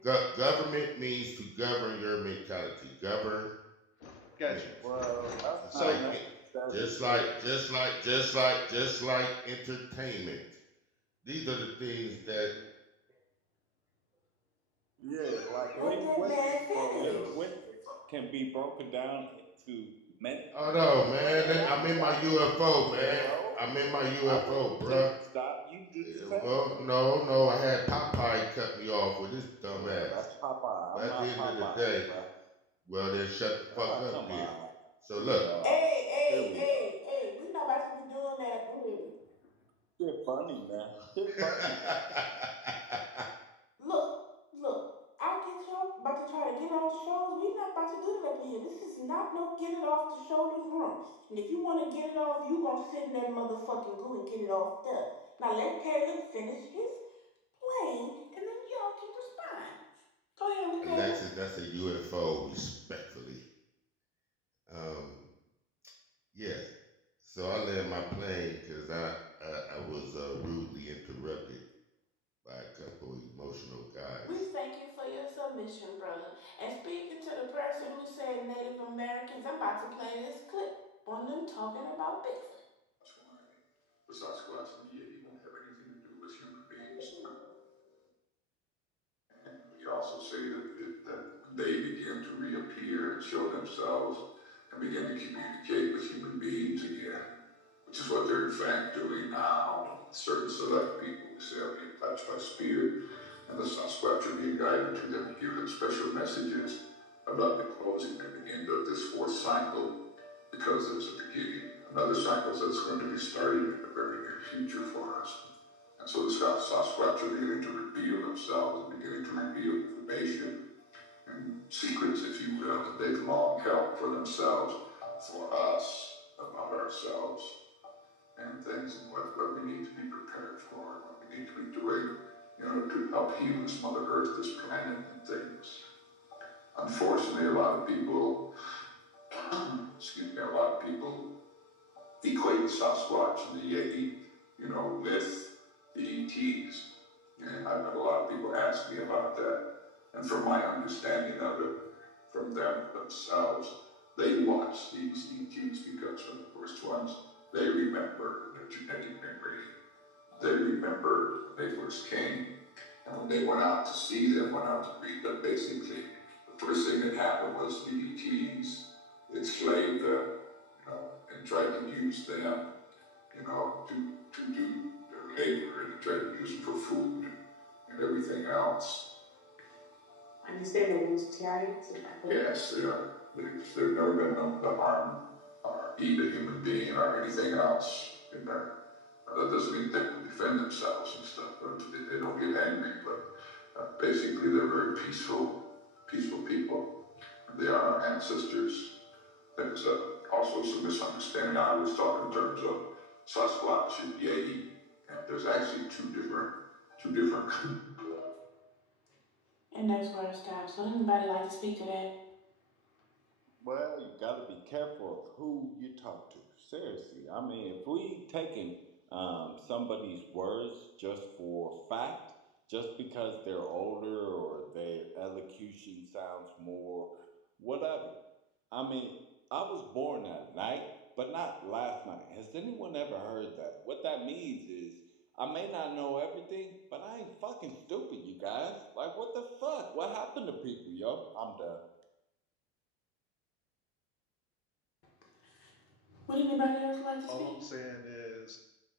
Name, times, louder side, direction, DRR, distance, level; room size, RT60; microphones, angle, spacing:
voice 1, 0.0-3.5 5.8-6.0 6.7-10.4 11.3-12.5 20.5-25.1 26.0-30.1 31.0-32.0 32.9-34.5 35.0-35.4 41.4-43.2 60.8-63.4 64.7-65.1 66.4-66.6 67.3-69.1 69.4-71.6 72.5-74.3, equal, 10° right, -2 dB, 0.3 m, -33 dB
voice 2, 4.0-6.0 15.2-15.9 17.0-17.4 247.2-248.6, left 3 dB, 75° left, 3 dB, 0.6 m, -40 dB
voice 3, 4.8-6.1 6.5-7.3 15.0-17.8 18.1-19.9 20.2-20.4 21.2-22.2 22.9-23.6 24.2-25.0 25.3-26.6 29.7-32.2 33.7-34.7 35.2-35.7 36.3-36.9 40.0-40.9 41.2-41.7 213.6-218.7 219.1-222.2 222.7-227.1 227.6-228.1 228.7-229.1 229.5-230.8 231.2-234.9 235.4-241.8, right 7 dB, 55° right, 5 dB, 0.6 m, -38 dB
voice 4, 15.7-17.2 35.6-39.1 43.8-44.1 44.5-44.8 45.2-51.0 51.3-55.1 55.4-56.9 57.6-59.7 60.4-61.2 74.2-80.7 81.1-82.4 83.0-83.4 84.1-87.3 89.4-97.4 97.9-127.5 127.8-141.4 141.9-144.3 144.6-145.5 145.8-146.9 147.4-149.8 150.1-162.5 162.8-204.8 205.1-206.6 206.9-208.5 209.7-212.0 246.2-247.5, left 2 dB, 45° left, -1 dB, 1.2 m, -34 dB
5.1 x 2.3 x 3.5 m, 0.87 s
figure-of-eight pair, 70°, 34 cm